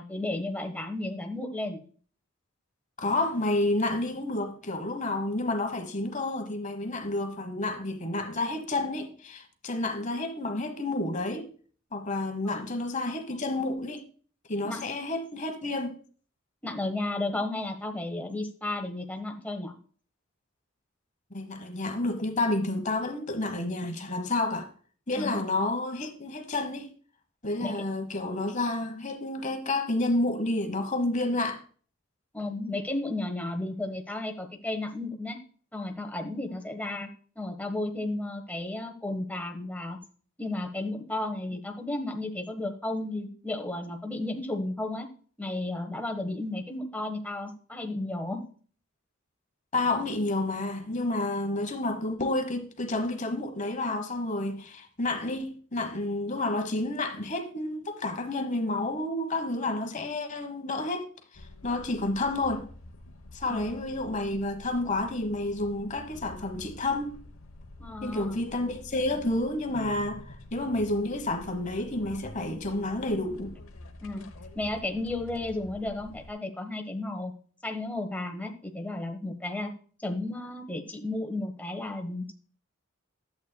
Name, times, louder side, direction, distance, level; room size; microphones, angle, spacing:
voice 1, 0.0-1.8 12.4-12.7 14.6-14.8 16.6-19.8 25.1-25.4 27.6-27.8 32.3-35.4 35.7-37.1 37.4-40.0 40.4-45.1 45.4-48.5 63.5-63.8 67.8-68.4 74.0-74.2 74.5-77.3 77.6-79.7 80.0-82.3, left 2 dB, 5° left, 1.1 m, -33 dB
voice 2, 3.0-11.5 11.9-14.0 14.5-15.9 21.3-24.7 25.1-26.9 27.4-31.6 36.5-36.6 49.7-61.1 61.6-62.7 63.3-67.2 68.0-73.5, left 2 dB, 35° left, 1.1 m, -30 dB
sound 1, 61.3-76.3, left 1 dB, 75° left, 0.9 m, -48 dB
11.5 x 8.0 x 2.2 m
head